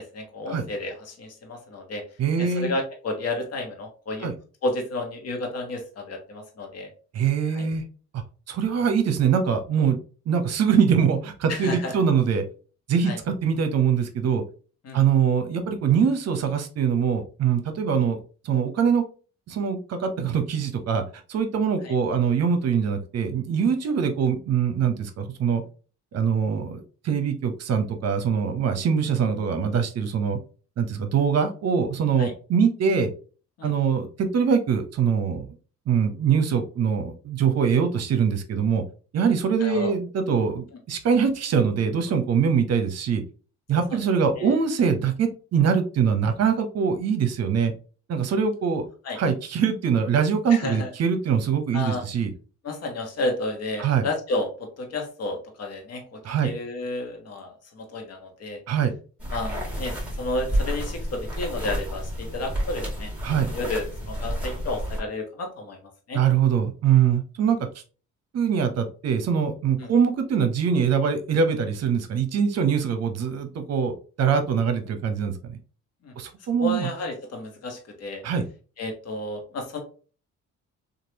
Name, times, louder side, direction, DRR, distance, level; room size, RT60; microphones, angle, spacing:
voice 1, 0.0-2.0 2.4-4.3 4.6-6.9 7.5-7.7 11.5-11.9 13.0-13.2 14.8-15.0 21.8-21.9 32.2-32.3 33.6-33.7 39.6-39.9 43.9-44.1 44.4-44.5 49.0-49.2 50.5-50.9 51.7-52.0 52.6-58.6 59.3-63.1 63.4-65.8 66.1-66.2 69.8-69.9 76.0-76.1 76.6-78.2 78.8-79.8, left 2 dB, 55° left, 3 dB, 1.0 m, -31 dB
voice 2, 2.2-2.7 4.2-4.3 7.1-7.8 8.1-8.2 8.5-10.0 10.3-12.4 12.9-14.4 14.9-18.2 18.4-19.0 19.5-21.0 21.3-25.6 26.1-30.4 30.8-33.1 33.6-35.5 35.9-38.8 39.1-43.2 43.7-47.7 48.1-48.9 49.2-52.3 53.8-54.1 56.2-56.5 58.7-58.9 63.2-63.5 66.1-67.6 68.3-75.6 76.2-76.9 78.2-78.4, right 7 dB, 55° right, 7 dB, 0.7 m, -23 dB
sound 1, 59.2-65.0, equal, 5° right, 1.5 m, -30 dB
3.2 x 2.4 x 2.7 m, 0.37 s
cardioid pair, 90°, 30 cm